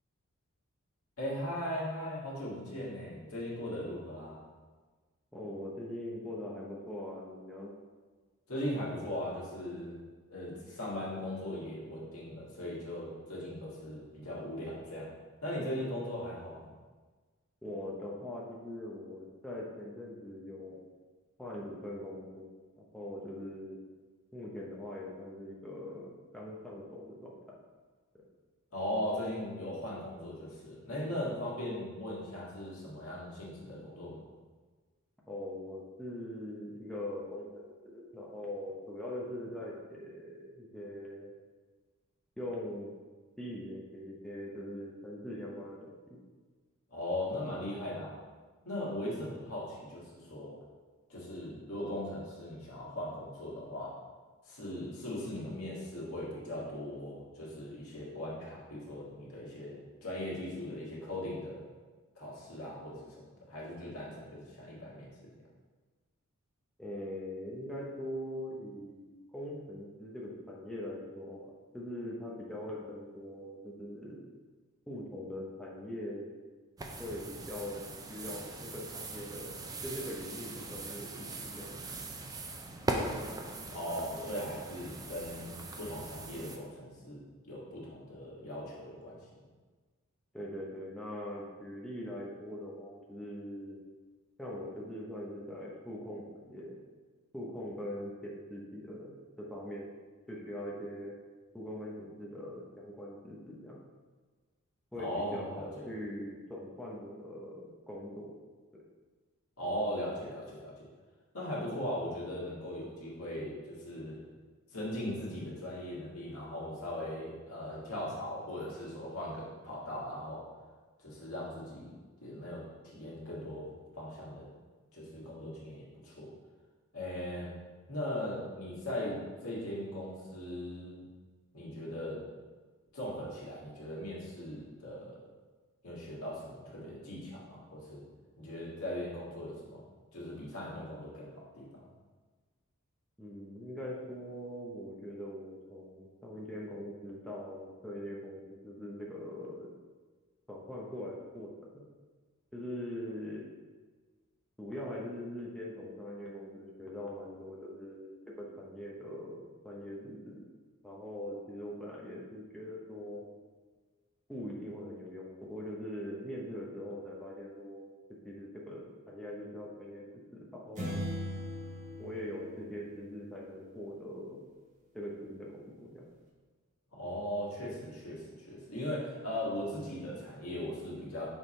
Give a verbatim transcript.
哎，嗨嗨，好久不见呢，最近过得如何啊？哦，我最近过得还不错啊，你呢？最近还不错啊，就是呃，上班工作也稳定了，所以就最近都是比较无聊这样。那你最近工作还好吗？我的话就是我在前阵子有换一份工作，然后就是目前的话也算是一个刚上手的状态。对，哦，最近有换工作就是了，那那方便问一下是什么样性质的工作吗？哦，我是一个工程师，然后主要就是在写一些用 C 语言写一些就是程式相关的东西。哦，那蛮厉害的啊。那我一直很好奇，就是说，就是如果工程师你想要换工作的话，是是不是你们面试会比较多，就是一些关卡，比如说你的一些专业技术的一些 coding 的考试啊，或者是什么的，还是就单纯就是像一般面试那样？诶，应该说以工程师这个产业来说的话，就是它比较会分说，就是不同的产业会比较需要那个产业的，就那个领域的专业知识这样。哦，所以还是跟不同产业的工程师有不同的要求有关系。对对对，那举例来说的话，就是像我就是算是在触控产业，触控跟显示器的这方面，就需要一些触控跟显示的相关知识这样。会比较哦，了好解。去转换我的工作。对，哦，了解了解了解，那还不错啊，我觉得能够有机会就是增进自己的专业能力，然后稍微呃跳槽，或者是说换个跑道，然后就是让自己也能有体验更多方向的，就是工作经验也不错。诶，那你在这间公司，你觉得综合起来，你觉得面试的你有学到什么特别的技巧吗？或是你觉得在这边工作有什么就是比上一份工作更好的地方？嗯，应该说，我觉得我从上一间公司到这一间公司，就是这个转换过来的过程呢，就是主要还是是先从上一间公司学到蛮多，就是这个产业的专业知识。然后其实我本来也是觉得说不一定会很有用，不过就是面试的时候才发现说，就其实这个产业还是需要专业知识。然后我也有这些知识才能获得这个新的工作，这样。哦，确实确实确实，因为呃我自己的产业我是比较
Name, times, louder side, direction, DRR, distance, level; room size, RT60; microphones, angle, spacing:
voice 1, 1.2-4.4 8.5-10.0 10.3-15.1 15.4-16.7 28.7-34.2 46.9-48.2 48.6-50.6 51.1-54.0 54.4-61.7 62.2-63.2 63.5-65.4 83.7-89.2 104.9-105.9 109.6-110.9 111.3-114.2 114.7-120.4 121.0-121.9 122.2-124.5 124.9-126.3 126.9-127.5 127.9-131.0 131.5-132.3 132.9-135.2 135.8-138.1 138.4-139.9 140.1-141.9 176.9-181.3, left 1 dB, 70° left, -5 dB, 1.8 m, -39 dB
voice 2, 5.3-7.7 17.6-20.8 21.4-22.5 22.8-23.8 24.3-27.6 35.3-41.3 42.4-42.9 43.4-45.9 66.8-74.2 74.9-76.3 77.0-81.8 84.2-84.3 90.3-93.8 94.4-96.7 97.3-99.1 99.4-99.9 100.3-101.1 101.5-103.8 104.9-108.3 143.2-149.7 150.5-151.5 152.5-153.5 154.6-160.4 160.8-163.2 164.3-167.9 168.2-170.0 170.5-171.0 172.0-174.4 174.9-176.1, left 1 dB, 5° left, -5 dB, 0.8 m, -42 dB
sound 1, 76.8-86.6, right 2 dB, 15° right, 0.4 m, -40 dB
sound 2, 170.8-173.4, equal, 35° right, 1.1 m, -39 dB
6.3 x 3.6 x 4.4 m, 1.4 s
head